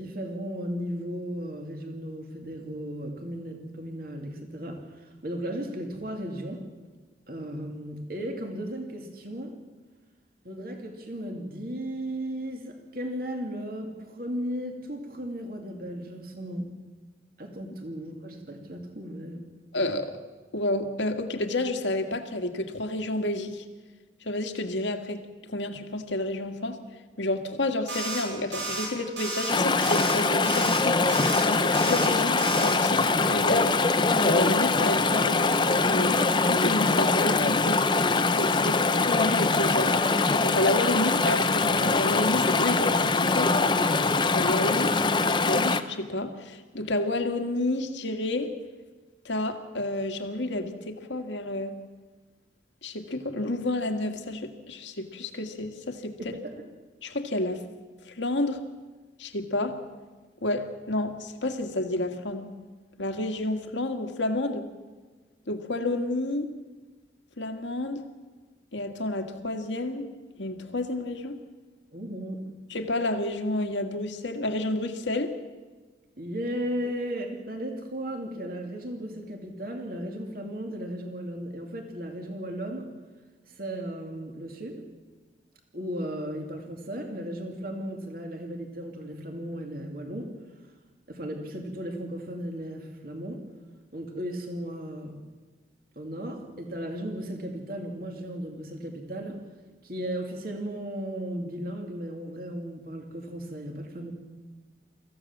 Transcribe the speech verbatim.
différents niveaux euh, régionaux, fédéraux, communal, et cetera. Mais donc là, juste les trois régions. Euh, et comme deuxième question, je voudrais que tu me dises quel est le premier, tout premier roi des Belges, son nom, à ton tour. J'espère que tu vas trouver. Euh, wow. euh, ok, bah déjà, je savais pas qu'il y avait que trois régions en Belgique. Genre, vas-y, je te dirai après combien tu penses qu'il y a de régions en France. Mais genre trois, j'en sais rien. Donc attends, j'essaie de trouver ça. Je sais pas. Donc la Wallonie, je dirais, t'as euh, Jean-Louis, il habitait quoi vers... Euh... Je sais plus quoi, Louvain-la-Neuve, ça je, je sais plus ce que c'est. Ça c'est peut-être, je crois qu'il y a la Flandre, je sais pas. Ouais, non, c'est pas si ça se dit la Flandre. La région Flandre ou flamande. Donc Wallonie, flamande. Et attends, la troisième, il y a une troisième région. Je sais pas, la région, il y a Bruxelles, la région de Bruxelles. Yeah, dans les trois, donc il y a la région de Bruxelles-Capitale, la région flamande et la région wallonne. Et en fait, la région wallonne, c'est euh, le sud, où euh, ils parlent français. La région flamande, c'est là la rivalité entre les flamands et les wallons. Enfin, c'est plutôt les francophones et les flamands. Donc eux, ils sont euh, au nord. Et tu as la région de Bruxelles-Capitale, donc moi je viens de Bruxelles-Capitale, qui est officiellement bilingue, mais en vrai, on parle que français, il n'y a pas de flamand.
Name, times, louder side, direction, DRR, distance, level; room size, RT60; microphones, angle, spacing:
voice 1, 0.0-6.6 7.3-9.5 10.4-16.7 17.4-19.4 56.2-56.7 71.9-72.4 76.2-82.8 83.5-84.8 85.7-90.3 91.1-93.4 93.9-95.2 96.0-99.4 99.8-104.1, equal, 50° right, 3 dB, 2.6 m, -35 dB
voice 2, 19.7-20.2 20.5-23.6 24.2-25.2 25.5-26.8 27.2-31.0 31.5-33.8 34.2-37.9 38.3-40.0 40.3-43.8 44.3-44.9 45.4-48.5 49.3-51.8 52.8-56.4 57.0-57.6 58.1-58.6 59.2-59.8 60.4-62.5 63.0-64.7 65.5-66.5 67.4-68.0 68.7-70.1 70.4-71.4 72.7-75.3, left 2 dB, 85° left, 6 dB, 1.9 m, -30 dB
sound 1, 27.9-28.2 28.5-28.9 29.2-29.5 29.8-30.2 30.4-30.8 31.1-31.4 31.7-32.1 32.4-32.7, right 3 dB, 80° right, 5.4 m, -32 dB
Chatter / Stream, 29.5-45.8, left 3 dB, 25° left, 0.7 m, -23 dB
24.5 x 15.0 x 7.4 m, 1.3 s
head